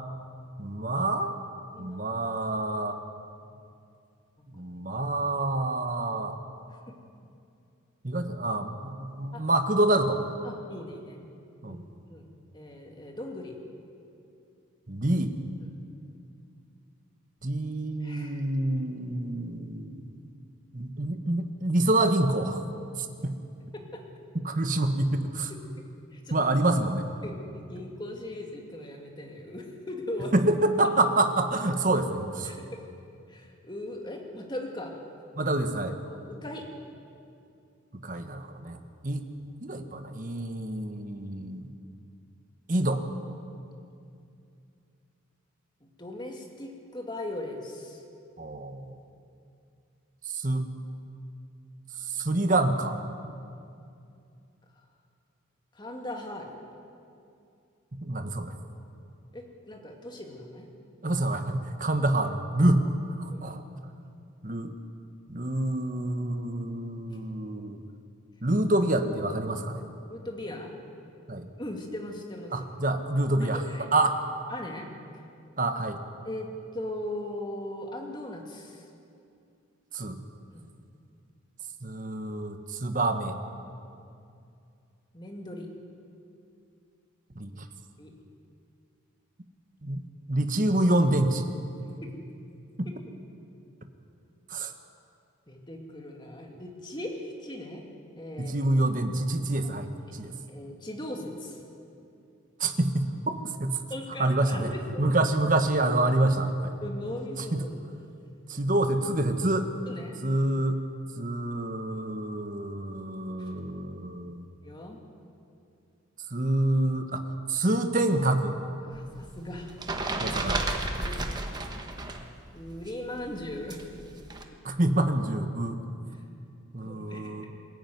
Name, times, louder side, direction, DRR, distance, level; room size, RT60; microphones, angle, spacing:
voice 1, 0.6-1.3 1.8-3.0 4.5-6.4 8.0-10.2 11.6-11.8 14.9-15.4 17.4-20.2 20.7-22.6 23.0-23.4 24.4-25.5 26.3-27.1 30.3-32.5 35.4-36.0 38.0-39.3 39.6-41.7 42.7-43.0 48.4-49.0 50.2-50.7 52.0-53.0 58.0-58.5 61.0-63.6 64.4-64.7 65.3-67.8 68.4-69.8 71.3-71.5 72.5-74.2 75.6-76.0 79.9-80.2 81.8-83.4 87.3-87.7 89.8-90.0 90.3-91.5 92.8-92.9 94.5-94.7 98.4-100.3 102.6-103.8 104.2-106.7 107.4-107.7 108.5-109.7 110.2-110.8 111.2-114.4 116.3-118.6 120.2-120.6 124.6-125.8 126.7-127.5, right 1 dB, 40° right, 7 dB, 1.2 m, -27 dB
voice 2, 1.7-2.1 3.4-3.5 4.4-4.5 6.9-7.0 9.3-9.4 10.4-11.2 11.7-11.8 12.1-12.3 12.5-13.6 15.6-15.7 18.0-18.4 23.7-24.0 26.1-26.3 27.2-30.3 32.5-32.9 33.3-35.0 35.8-36.7 38.6-38.7 46.0-48.0 55.7-56.5 59.3-60.7 62.6-62.7 63.3-63.4 70.1-70.7 71.6-72.5 73.5-73.9 74.5-74.9 76.2-78.9 80.5-80.6 85.1-85.7 88.0-88.1 92.0-92.1 92.9-93.0 95.5-97.8 98.2-98.5 100.5-101.6 103.9-105.1 106.8-107.7 109.9-110.2 113.4-113.5 114.6-115.0 118.8-119.7 120.8-121.2 122.5-123.9 126.8-127.3, left 1 dB, 20° left, 1 dB, 2.2 m, -39 dB
sound 1, 118.9-122.3 122.5-124.4, right 2 dB, 20° right, 1.2 m, -33 dB
21.0 x 14.0 x 9.4 m, 2.5 s
head